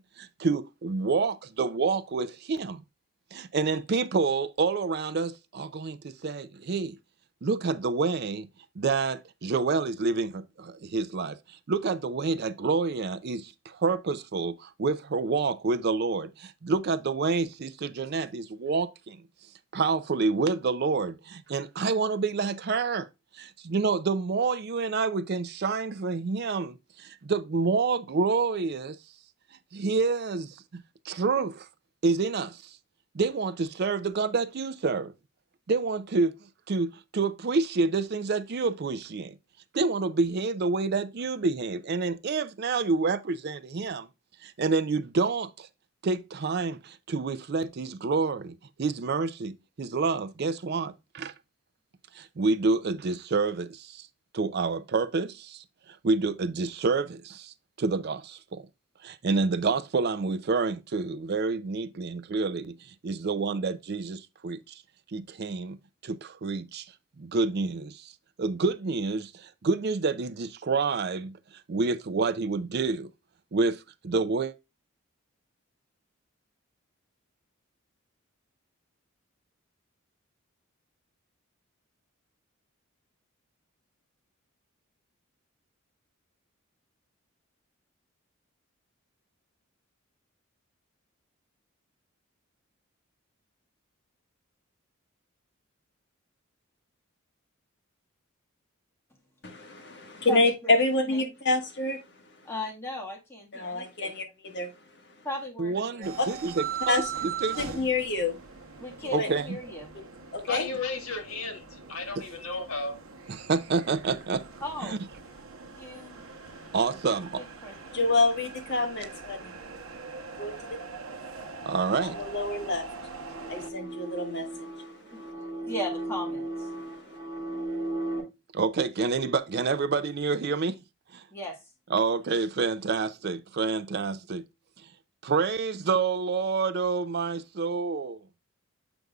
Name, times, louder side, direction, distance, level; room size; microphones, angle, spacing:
voice 1, 0.0-2.8 3.3-7.0 7.4-8.5 8.8-19.2 19.7-23.1 23.3-29.0 29.7-31.7 32.0-32.7 33.1-35.1 35.7-36.4 36.7-39.3 39.7-44.1 44.4-45.7 46.0-51.3 52.1-54.1 54.3-58.7 59.0-64.8 65.1-65.8 66.0-66.9 67.2-68.1 68.4-71.4 71.7-73.1 73.5-74.5 105.6-107.9 109.1-109.6 113.3-114.5 114.8-115.0 116.7-117.4 121.7-122.2 128.5-130.8 131.1-131.2 131.9-134.4 135.2-138.2, right 4 dB, 50° right, 0.4 m, -28 dB
voice 2, 99.4-102.0 103.5-104.3 104.5-104.7 106.2-106.3 106.9-107.0 107.6-108.4 109.1-109.3 110.3-110.7 117.9-119.5 120.4-120.5 122.0-122.8 123.5-124.7, left 2 dB, 50° left, 1.4 m, -27 dB
voice 3, 100.3-101.3 102.4-104.2 105.2-106.2 108.8-109.9 114.6-114.9 115.7-116.2 117.0-118.1 125.1-125.2 125.7-126.7 131.3-131.6, left 1 dB, 10° left, 1.6 m, -37 dB
sound 1, 106.0-123.7, right 6 dB, 70° right, 0.9 m, -41 dB
voice 4, 110.3-113.0, left 3 dB, 85° left, 1.6 m, -34 dB
sound 2, 122.3-128.2, right 1 dB, 20° right, 2.0 m, -36 dB
7.9 x 5.2 x 2.3 m
head